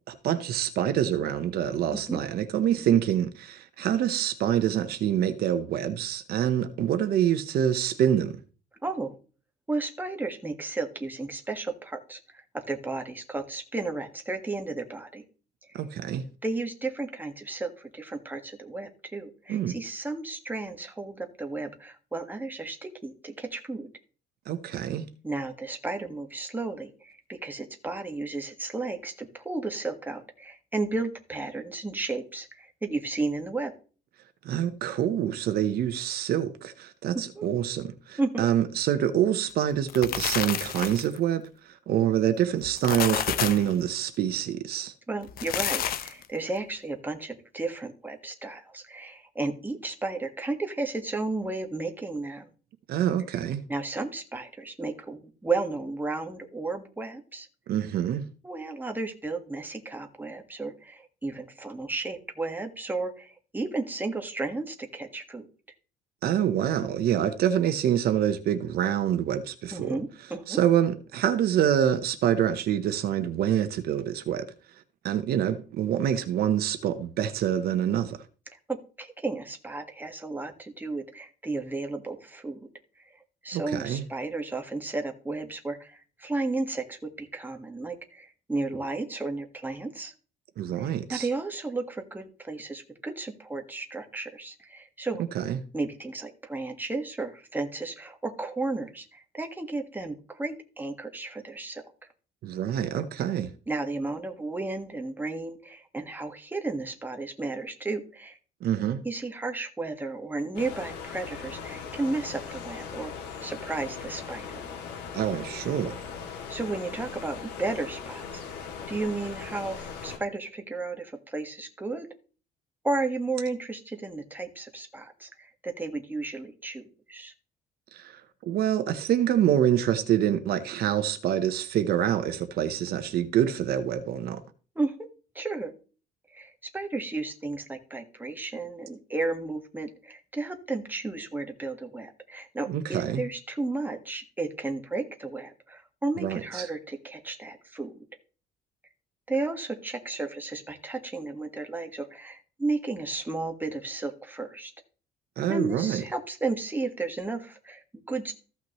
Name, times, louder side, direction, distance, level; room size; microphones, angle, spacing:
voice 1, 0.1-8.4 15.7-16.2 19.5-19.8 24.5-25.1 34.4-44.9 52.9-53.6 57.7-58.2 66.2-70.0 70.5-74.5 75.0-78.2 83.5-84.0 90.6-91.3 95.3-95.6 102.4-103.5 108.6-109.0 115.1-116.0 127.9-128.2 128.5-134.4 142.7-143.2 146.2-146.7 155.4-156.0, right 10 dB, 65° right, 0.9 m, -26 dB
voice 2, 8.8-9.2 9.7-15.2 16.4-23.9 25.2-33.7 37.3-37.5 38.2-38.4 45.1-52.5 53.7-57.5 58.4-65.5 69.7-70.6 78.7-82.7 83.4-90.1 90.8-95.2 95.7-101.8 103.7-108.4 109.0-113.1 113.4-114.6 116.5-118.4 118.9-122.1 122.8-127.3 134.7-135.1 135.3-135.7 136.3-148.0 149.3-154.7 155.5-158.3, right 3 dB, 10° right, 1.5 m, -33 dB
bite in crunchy bread, 39.7-41.2 42.6-43.7 45.2-46.3, left 10 dB, 60° left, 0.9 m, -30 dB
sound 1, 110.5-120.2, left 6 dB, 80° left, 2.4 m, -39 dB
14.5 x 5.8 x 3.0 m
cardioid pair, 110°, 17 cm